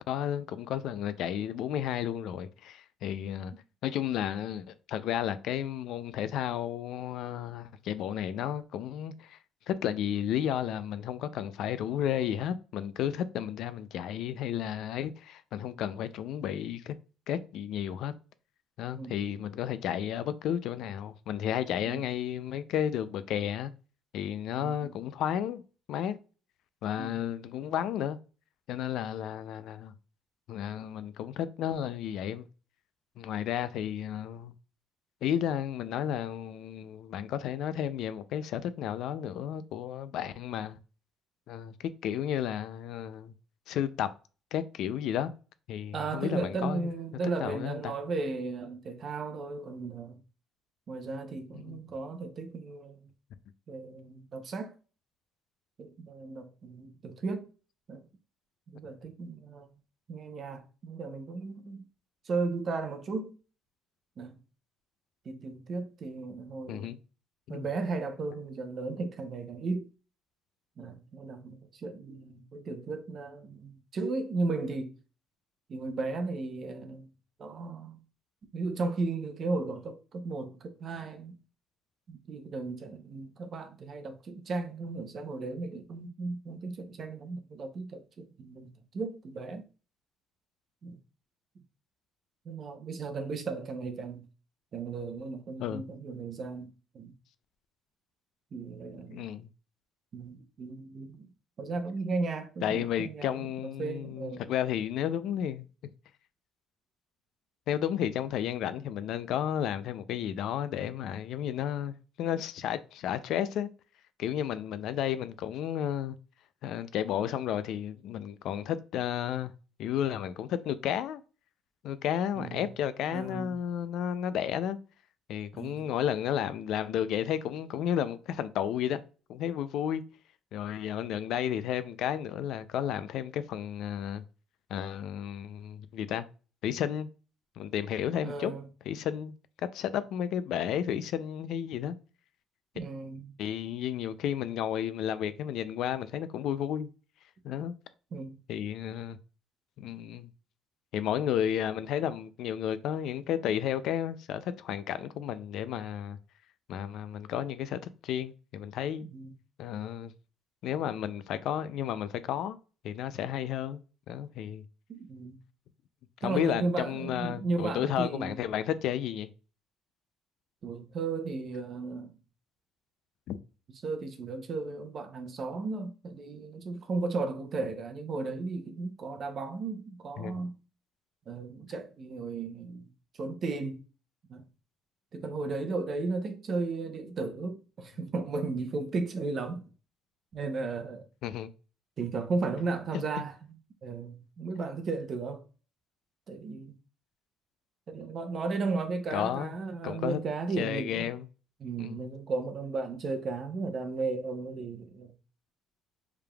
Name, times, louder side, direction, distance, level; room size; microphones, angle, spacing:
voice 1, 0.1-3.5 3.8-9.4 9.7-16.9 17.3-18.1 18.8-23.7 24.1-25.6 25.9-26.2 26.8-28.2 28.7-29.9 30.5-32.4 33.2-34.5 35.2-40.8 41.5-43.3 43.7-44.1 44.5-45.3 45.7-46.9 47.4-47.9 51.5-51.8 66.7-67.0 67.5-67.7 95.6-95.8 99.1-99.5 102.6-105.7 107.7-113.7 114.2-116.2 116.6-119.5 119.8-121.2 121.8-124.8 125.3-129.0 129.3-130.0 130.5-134.2 134.7-136.2 136.6-137.1 137.6-138.5 138.9-139.3 139.7-142.0 143.4-146.9 147.4-147.8 148.5-149.2 149.8-150.3 150.9-156.2 156.7-159.1 159.6-160.1 160.6-162.6 162.8-164.6 166.2-169.3 173.3-173.4 180.2-180.4 191.2-191.5 192.9-193.0 199.1-199.5 199.8-200.2 200.6-201.3 201.8-202.1, left 10 dB, 70° left, 0.4 m, -32 dB
voice 2, 24.6-24.9 27.0-27.2 45.9-50.2 50.9-53.0 53.7-54.8 55.8-57.5 57.9-58.0 58.7-59.7 60.1-61.9 62.2-63.4 64.2-64.3 65.3-67.0 67.5-69.9 70.8-74.9 75.7-77.1 77.4-78.0 78.5-81.4 82.1-89.6 90.8-91.0 92.4-94.3 94.7-97.1 98.5-99.3 100.1-101.3 101.6-103.5 103.8-104.5 122.4-122.6 123.1-123.5 125.5-125.9 138.2-138.6 142.7-143.4 148.1-148.4 159.1-159.3 164.9-165.4 166.2-168.4 170.6-172.1 173.8-180.5 181.3-182.9 183.2-183.8 184.3-184.4 185.1-189.6 190.3-191.1 192.0-195.4 196.3-196.8 197.9-201.1 201.6-205.2, right 3 dB, 40° right, 0.7 m, -35 dB
4.8 x 3.4 x 2.3 m
cardioid pair, 130°, 0 cm